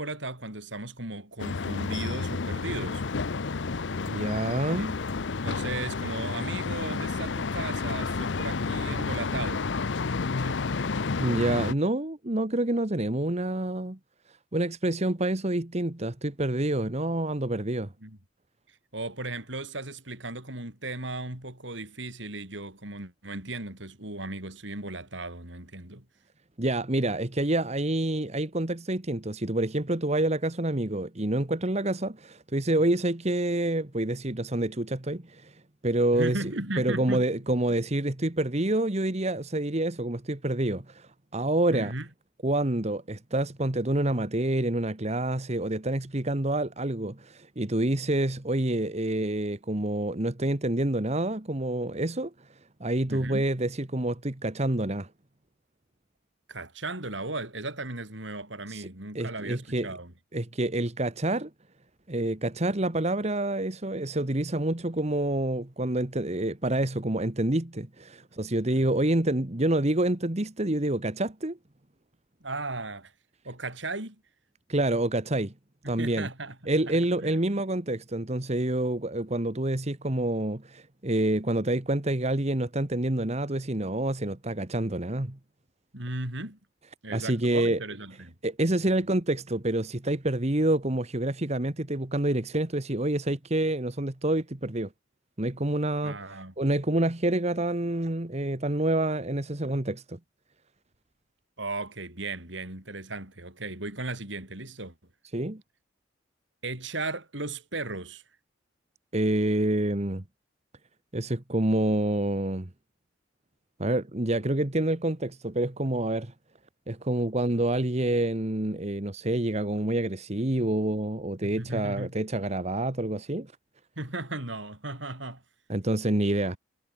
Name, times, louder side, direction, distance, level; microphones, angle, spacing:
voice 1, 0.0-3.0 4.7-4.9 5.4-9.7 10.4-10.7 18.0-18.2 18.9-26.1 36.1-37.3 41.7-42.1 53.1-53.5 56.5-60.1 68.7-68.9 72.4-73.1 73.4-74.2 75.8-76.6 76.9-77.4 85.9-86.6 87.0-88.3 88.8-89.0 96.0-96.5 101.6-104.9 106.6-108.2 121.4-122.1 124.0-125.4 126.4-126.5, right 2 dB, 70° right, 5.9 m, -36 dB
sound 1, 1.4-11.7, left 4 dB, 65° left, 0.6 m, -30 dB
voice 2, 4.0-4.9 11.2-14.0 14.3-17.9 26.6-36.4 36.8-41.9 42.4-52.3 52.8-55.1 58.7-58.9 59.1-59.9 60.3-61.5 62.1-71.6 74.7-75.5 75.9-76.3 76.7-85.4 87.1-87.8 88.4-94.9 95.4-100.2 105.3-105.6 109.1-110.2 111.1-112.7 113.8-116.3 116.9-123.5 125.7-126.6, right 1 dB, 35° right, 1.5 m, -27 dB
head